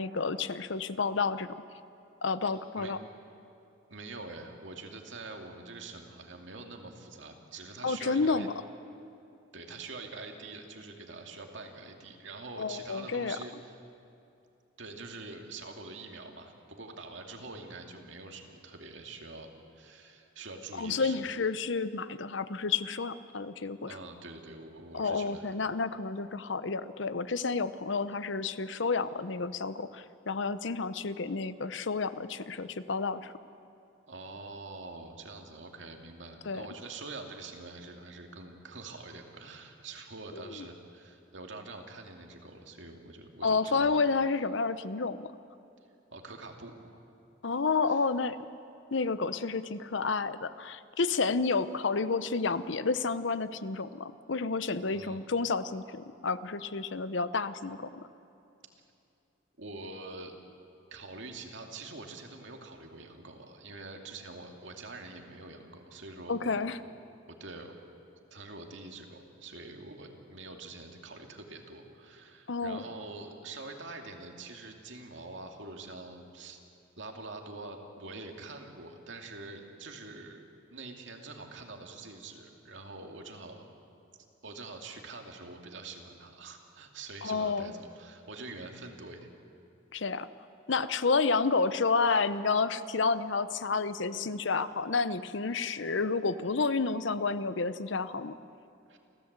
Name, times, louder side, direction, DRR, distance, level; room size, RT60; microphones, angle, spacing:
voice 1, 0.0-1.5 2.2-3.0 7.8-8.5 12.6-13.4 20.8-24.0 24.9-33.3 36.5-36.7 43.4-45.3 47.4-48.4 48.9-58.0 66.3-66.8 72.5-72.8 87.2-87.7 89.9-90.3 90.7-98.4, left 4 dB, 65° left, 14 dB, 0.7 m, -30 dB
voice 2, 2.4-2.9 3.9-8.5 9.5-13.8 14.8-21.2 23.8-25.5 34.1-44.1 46.1-47.0 47.9-48.1 54.9-55.2 59.6-60.4 60.9-66.9 67.3-67.7 68.3-76.6 77.0-80.4 80.7-83.7 84.4-89.3 92.1-92.2 98.9-99.0, right 3 dB, 65° right, 3 dB, 2.4 m, -45 dB
29.0 x 14.5 x 8.1 m, 2.7 s
head